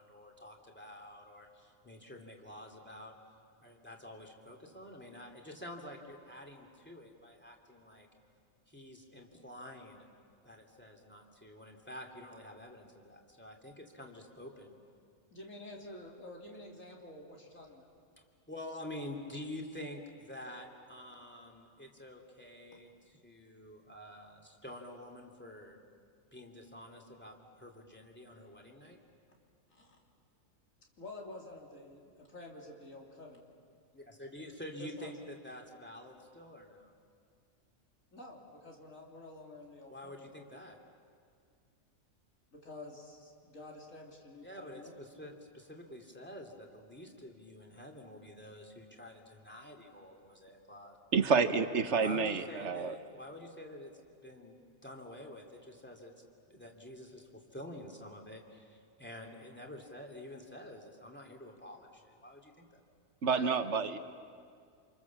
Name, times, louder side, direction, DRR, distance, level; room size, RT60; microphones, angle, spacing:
voice 1, 0.0-3.1 3.6-8.1 8.7-10.1 10.4-14.8 18.5-25.8 26.3-29.0 33.9-36.9 39.9-40.8 44.4-51.0 52.0-53.9 54.2-56.1 56.5-62.8, left 1 dB, 10° left, 1 dB, 2.7 m, -48 dB
voice 2, 15.3-17.9 22.7-22.8 29.7-30.0 31.0-33.5 34.8-35.1 38.1-40.3 42.5-45.0 63.4-63.5, left 2 dB, 75° left, -1 dB, 3.6 m, -49 dB
voice 3, 51.1-52.9 63.2-64.0, right 5 dB, 60° right, 9 dB, 1.4 m, -29 dB
28.5 x 27.0 x 7.4 m, 2.2 s
omnidirectional pair, 1.4 m